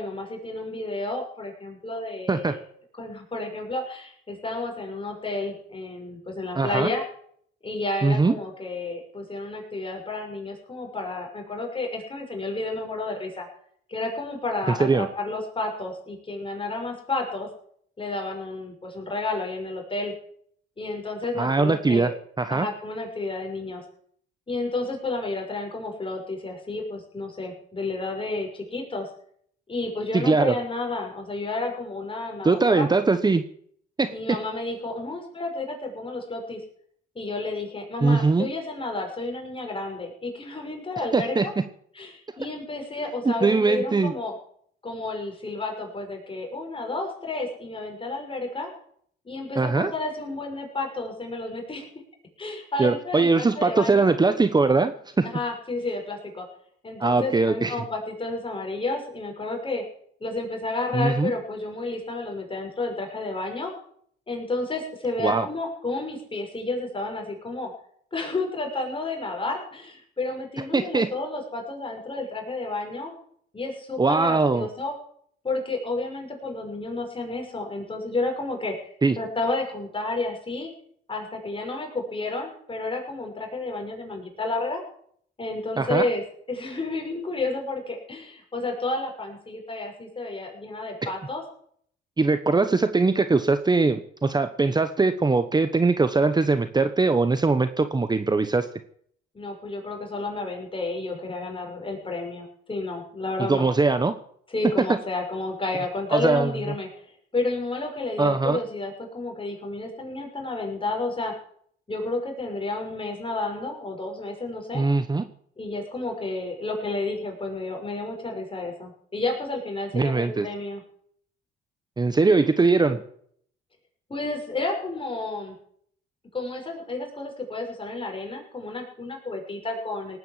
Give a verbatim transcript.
Mi mamá sí tiene un video, por ejemplo, de cuando, por ejemplo, estábamos en un hotel en, pues, en la Ajá. playa y ya era Ujú. como que pusieron una actividad para niños como para me acuerdo que es que me enseñó el video y me muero de risa, que era como ¿En para serio? atrapar los patos y quien ganara más patos le daban un, pues, un regalo ahí en el hotel. Y entonces me Ah, una acuerdo actividad. que Ajá. ajá, como una actividad de niños. Y entonces, pues, la mayoría traían como floaties y así, pues, no sé, de la edad de chiquitos. Y, pues, yo Sí, no traía claro. nada, o sea, yo era como una ¿Tú te nadadora aventaste así? y mi mamá me dijo: "No, espérate, déjate pongo los floaties". Y yo le dije: "Mamá, yo Ujú. ya sé nadar, soy una niña grande", y que me aviento a la alberca y empecé, o sea, No me me dieron inventes. como como el silbato, pues, de que una, dos, tres, y me aventé a la alberca y empecé a Ajá. contar así un buen de patos y me los metí Yo adentro del oye, esos traje de patos eran baño. de plástico, ¿verdad? Ajá, sí, sí, de plástico. Ah, Entonces, okey, eran como okey. patitos esos amarillos y me acuerdo que los empecé a agarrar, Ujú. pero, pues, yo muy lista me los metí adentro del traje de baño. Entonces, se veía Guau. como como mis piecillos estaban así como como tratando de nadar, pero metiéndome todos los patos adentro del traje de baño y es Guau. supergracioso porque obviamente, pues, los niños no hacían eso. Entonces, yo era como que Sí. trataba de juntar y así hasta que ya no me cupieron, pero era como un traje de baño de manguita larga. Ajá. Entonces, es bien curioso porque, o sea, toda la pancita y así se veía llena de patos. ¿Y recuerdas esa técnica que usaste? O sea, ¿pensaste como qué técnica usar antes de meterte o en ese momento como que improvisaste? No, pues, yo creo que solo me aventé y yo quería ganar el premio. Sí, no, la Y verdad como no. sea, ¿no? Sí, como sea, como caiga, con O tal de no sea hundirme. Pero mi mamá lo que le dio Ajá. curiosidad fue como que dijo: "Mira esta niña tan aventada", o sea, yo creo que tendría un mes nadando o dos meses, no sé. Ujú. Y ya es como que lo que le dije, pues, me dio me dio mucha risa eso. Y ya, pues, al final se No llevó el inventes. premio. ¿En serio? ¿Y qué te dieron? Pues, era como como esas esas cosas que puedes usar en la arena, como una una cubetita con el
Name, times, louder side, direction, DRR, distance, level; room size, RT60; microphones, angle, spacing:
voice 1, 0.0-2.6 3.0-7.0 7.6-13.5 13.9-17.5 18.0-20.1 20.8-22.1 22.5-23.8 24.5-29.1 29.7-32.9 34.1-36.6 37.1-41.5 41.9-44.3 44.8-48.7 49.2-51.9 52.4-54.1 55.2-56.5 56.8-59.8 60.2-63.7 64.3-67.7 68.1-73.1 73.5-74.9 75.4-80.7 81.1-84.8 85.4-86.2 86.5-91.4 99.3-103.7 104.5-111.3 111.9-114.9 115.6-120.8 122.9-123.0 124.1-125.5 126.3-130.2, left 2 dB, 25° left, 2 dB, 6.2 m, -31 dB
voice 2, 6.5-6.9 8.0-8.3 14.8-15.1 21.4-22.1 22.4-22.7 30.1-30.6 32.4-33.4 34.0-34.4 38.0-38.5 41.1-41.5 43.2-44.1 49.6-49.9 52.8-54.9 55.2-55.3 57.0-57.8 60.9-61.3 65.2-65.5 70.7-71.1 74.0-74.7 79.0-79.2 85.8-86.0 91.0-91.1 92.2-98.7 103.5-104.1 106.1-106.7 108.2-108.6 114.7-115.2 119.9-120.5 122.0-123.0, right 3 dB, 20° right, 10 dB, 1.0 m, -21 dB
18.5 x 9.4 x 7.4 m, 0.63 s
cardioid pair, 90°, 20 cm